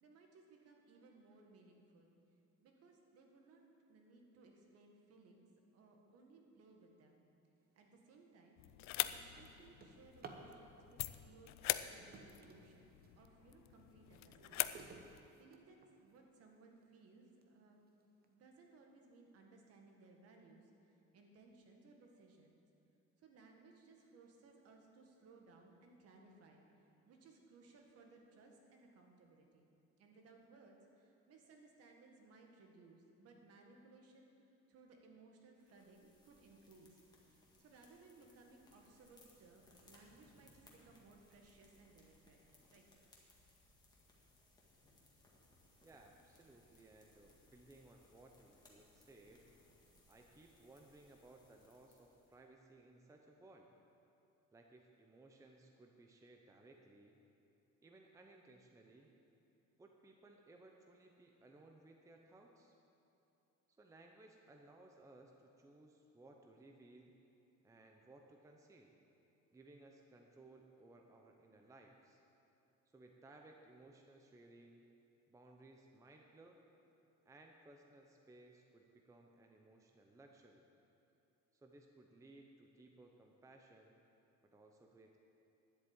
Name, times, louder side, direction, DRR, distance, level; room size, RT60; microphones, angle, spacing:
voice 1, 0.0-2.2 2.6-3.6 3.9-5.5 5.7-7.3 7.8-8.6 9.0-14.8 15.4-22.6 23.2-26.6 27.1-29.7 30.0-34.3 34.7-42.4 42.7-42.9, right 3 dB, 55° right, 2 dB, 1.7 m, -63 dB
Drawer open or close, 7.9-8.1 8.6-10.5 11.6-13.2 13.7-16.2 16.8-16.9 17.4-17.5 17.9-18.3, right 5 dB, 30° right, 0.9 m, -58 dB
sound 1, 8.6-15.3, left 15 dB, 70° left, 0.5 m, -43 dB
sound 2, 35.6-52.4, left 2 dB, 15° left, 1.8 m, -68 dB
voice 2, 45.8-49.4 50.1-53.7 54.5-57.2 57.8-59.1 59.8-62.7 63.8-67.1 67.6-69.0 69.5-72.2 72.9-74.8 75.3-76.6 77.2-80.7 81.5-84.0 84.5-85.2, right 2 dB, 10° right, 2 dB, 0.6 m, -61 dB
10.5 x 8.0 x 8.8 m, 2.9 s
cardioid pair, 175°, 29 cm